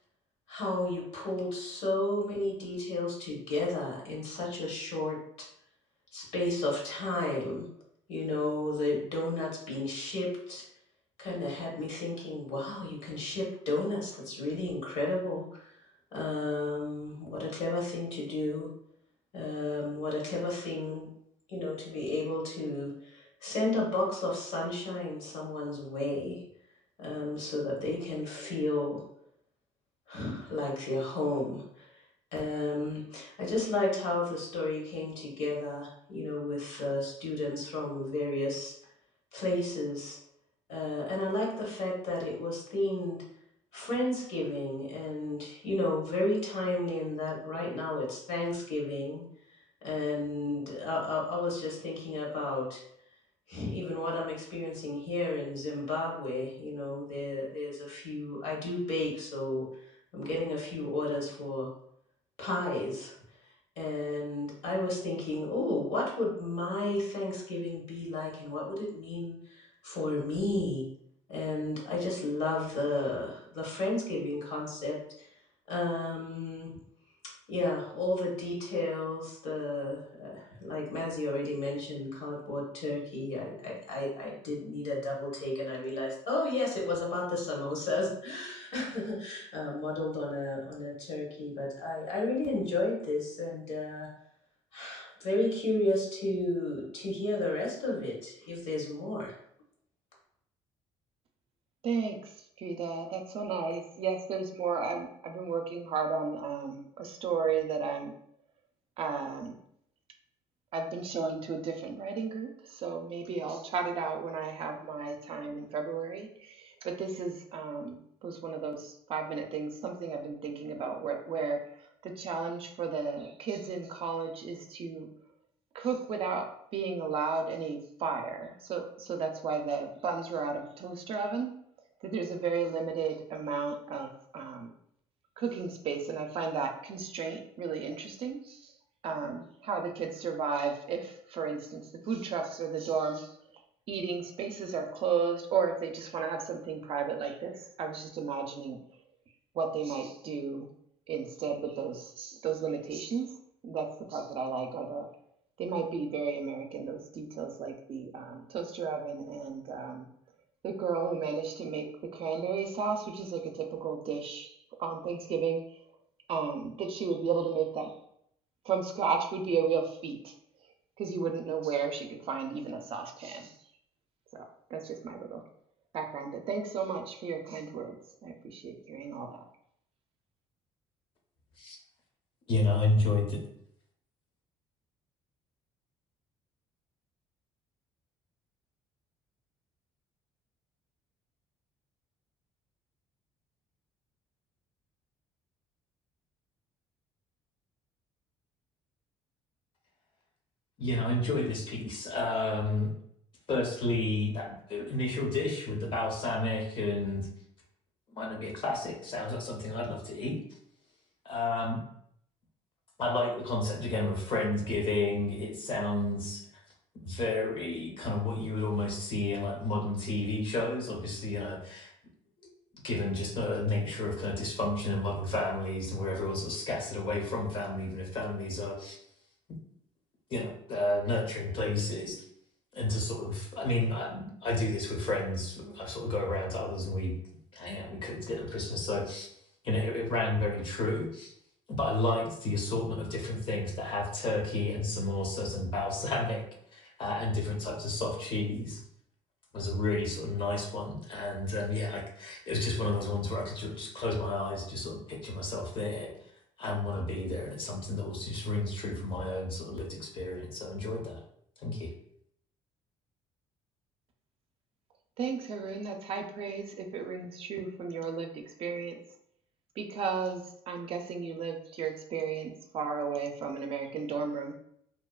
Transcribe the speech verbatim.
How you pulled so many details together in such a short space of time. You know, the donuts being shipped kind of had me thinking, wow, you can ship donuts. That's really incredible. Um, what a clever thing to do. Um, what a clever thing, you know, to be able to send a box of sunshine someone's way, um, so that they can feel like they're home. Um, I just liked how the story came together, you know, with uh, students from various places. Uh, and I liked the fact that it was themed Friendsgiving, and, you know, very timely in that right now it's Thanksgiving. And I, I, I was just thinking about even what I'm experiencing here in Zimbabwe. You know, there there's a few, I do bake, so I'm getting a few orders for pies. And I was thinking, oh, what would my Thanksgiving be like and what would it mean for me? And I just love the the Friendsgiving concept. Um, yeah, all the details, the uh, like Mazzy already mentioned, cardboard turkey. I, I, I, I did need a double take, and I realized, oh yes, it was about the samosas, uh, modeled on a on a turkey. But I, I really enjoyed this, and uh, very curious to to hear the rest of it if there's more. Thanks, Frida. That's so nice. Yes, there's more. I'm I've been working hard on um, a story that I'm um, I've been showing to a different writing group. So maybe I'll trot it out when I have my time in February. But this is um, was one of those five minute things, something I've been thinking about where where the challenge for the kids in college is to cook without being allowed any fire. So so that's why the buns were out of toaster oven. That there's a very limited amount of um, cooking space, and I find that constraint really interesting. Um, how the kids survive if, for instance, the food trucks or the dorm eating spaces are closed, or if they just want to have something private like this. I was just imagining what they might do instead with those those limitations. That's the part that I like. Are the they might be very American, those details like the um, toaster oven and um, the girl who managed to make the cranberry sauce, which is like a typical dish on Thanksgiving, um, that she would be able to make that from scratch would be a real feat because you wouldn't know where she could find even a saucepan. So that's just my little background. But thanks so much for your kind words. I appreciate hearing all that. You know, I enjoyed it. You know, I enjoyed this piece. Um, firstly, that initial dish with the balsamic and might not be a classic. Sounds like something I'd love to eat. Um, I like the concept again of Friendsgiving. It sounds very kind of what you would almost see in like modern T V shows. Obviously, you know, given just the nature of kind of dysfunction in modern families and where everyone's sort of scattered away from family, even if families are, you know, uh, nurturing places. And to sort of, I mean, I, I do this with friends. I sort of go around to others and we hang out, we cook together at Christmas. So, you know, it, it ran very true. But I liked the assortment of different things that have turkey and samosas and balsamic uh, and different types of soft cheese. It was a really sort of nice one. And um, yeah, like, it was just one of those ones where I could just close my eyes and just sort of picture myself there and want to be there. And it's something that also just rings true from my own sort of lived experience. So I enjoyed that. Thank you. Thanks, Haroon. That's high praise if it rings true from your lived experience, because I'm guessing you lived your experience far away from an American dorm room.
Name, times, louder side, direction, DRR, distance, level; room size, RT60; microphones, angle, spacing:
voice 1, 0.5-5.5 6.1-7.7 8.1-10.7 11.2-18.7 19.3-21.1 21.5-26.4 27.0-29.1 30.1-32.1 32.3-38.9 39.3-40.2 40.7-43.3 43.7-52.8 53.5-61.7 62.4-70.9 71.3-75.4 75.7-76.8 77.2-94.1 94.7-99.3, left 2 dB, 70° left, -2 dB, 1.0 m, -33 dB
voice 2, 101.8-102.2 102.6-108.1 109.0-109.6 110.7-121.6 122.0-125.1 125.7-131.5 132.0-134.7 135.4-138.7 139.0-143.3 143.9-148.8 149.5-150.7 151.1-153.3 153.6-155.1 155.6-160.1 160.6-165.6 166.3-167.9 168.7-170.3 171.0-173.5 174.3-174.4 174.7-175.4 175.9-178.0 178.2-179.4 265.2-269.0 269.8-274.5, right 5 dB, 55° right, 5 dB, 0.4 m, -34 dB
voice 3, 182.5-183.3 200.8-202.9 203.5-207.3 208.1-210.4 211.2-211.8 213.0-216.4 216.9-221.9 222.7-229.0 230.3-232.2 232.7-237.1 237.5-239.3 239.6-241.3 241.7-246.5 246.7-248.8 249.5-256.1 256.6-261.2 261.6-261.9, left 2 dB, 50° left, 1 dB, 0.6 m, -32 dB
2.7 x 2.0 x 2.3 m, 0.69 s
cardioid pair, 90°, 11 cm